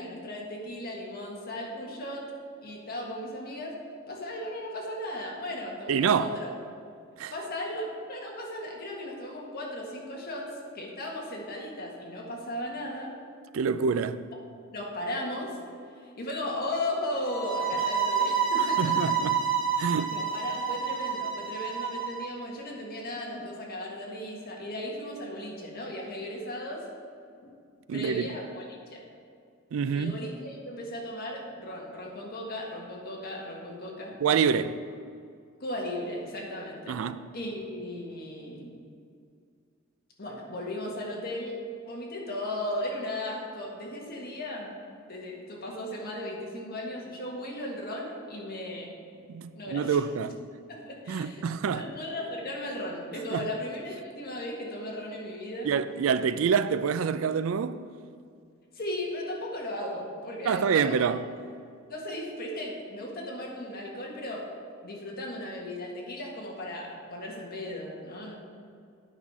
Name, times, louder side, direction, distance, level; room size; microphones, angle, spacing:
voice 1, 0.0-2.2 2.6-3.7 4.1-6.5 7.3-10.4 10.7-13.1 14.7-15.5 16.2-19.1 20.1-26.8 27.4-27.5 27.9-28.6 28.9-29.0 29.9-34.2 35.6-37.0 37.3-38.7 40.2-41.5 41.8-44.7 45.1-48.9 49.6-50.0 50.7-55.7 58.7-60.9 61.9-64.4 64.8-68.3, left 1 dB, 50° left, 1.7 m, -36 dB
voice 2, 5.9-6.3 7.2-7.3 13.5-14.2 18.8-19.4 19.8-20.2 27.9-28.3 29.7-30.2 34.2-34.8 36.9-37.2 49.3-50.4 51.1-51.9 53.3-53.5 55.6-57.8 60.4-61.2, right 6 dB, 80° right, 0.4 m, -27 dB
sound 1, 17.2-22.2, right 6 dB, 30° left, 2.3 m, -28 dB
9.2 x 5.7 x 4.8 m
head